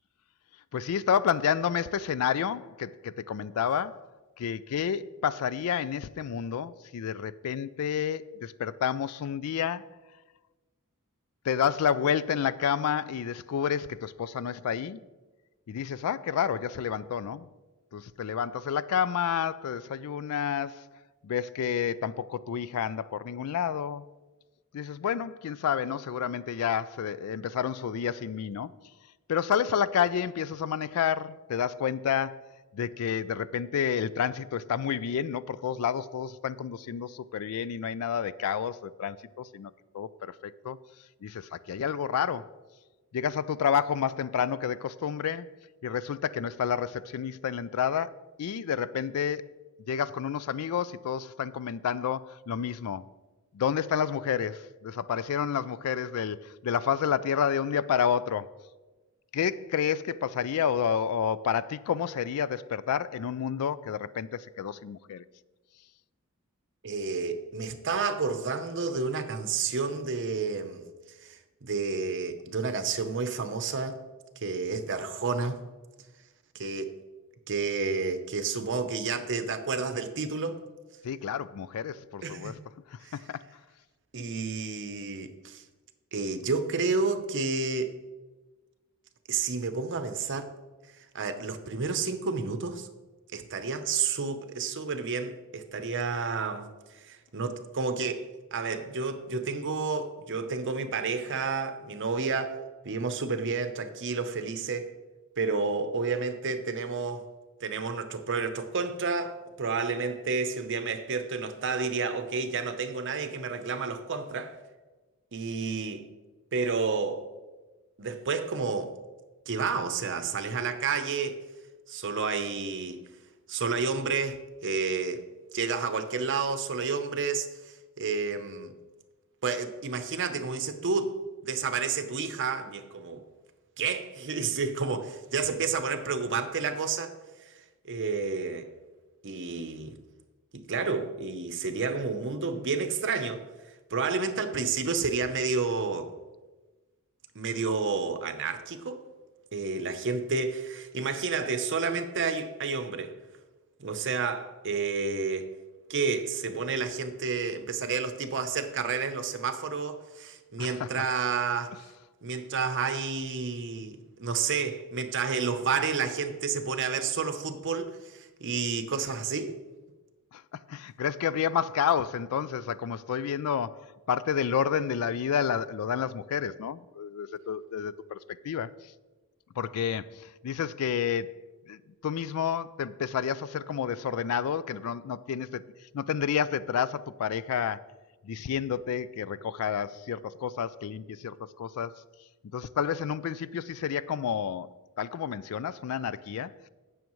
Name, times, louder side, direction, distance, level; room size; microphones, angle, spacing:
voice 1, 0.7-4.1 4.4-9.9 11.4-15.0 15.7-17.5 17.9-20.8 21.2-24.1 24.7-28.7 29.3-32.5 32.7-40.8 41.2-42.5 43.1-45.5 45.8-49.5 49.9-53.1 53.5-58.5 59.3-65.2 81.0-82.6 82.9-83.4 160.6-160.9 170.3-173.8 174.1-178.7 179.6-181.3 181.7-185.6 185.9-187.8 188.2-192.0 192.5-194.7 195.0-196.5, left 8 dB, 70° left, 0.3 m, -29 dB
voice 2, 66.8-70.8 71.2-74.0 74.4-75.6 76.5-76.9 77.5-80.6 82.2-82.6 83.0-83.2 84.1-85.6 86.1-87.9 89.3-90.5 91.1-92.9 93.3-96.7 96.9-102.6 102.8-104.9 105.4-107.3 107.6-114.6 115.3-116.0 116.5-117.2 118.0-119.0 119.5-121.4 121.9-123.0 123.5-125.2 125.5-127.5 128.0-128.7 129.4-131.1 131.4-133.2 133.8-137.2 137.4-137.6 137.8-138.7 139.2-140.0 140.5-143.4 143.9-146.1 147.3-149.0 149.5-153.1 153.8-155.5 155.9-161.8 162.2-169.5, right 4 dB, 55° right, 0.8 m, -30 dB
16.0 x 6.3 x 3.1 m
head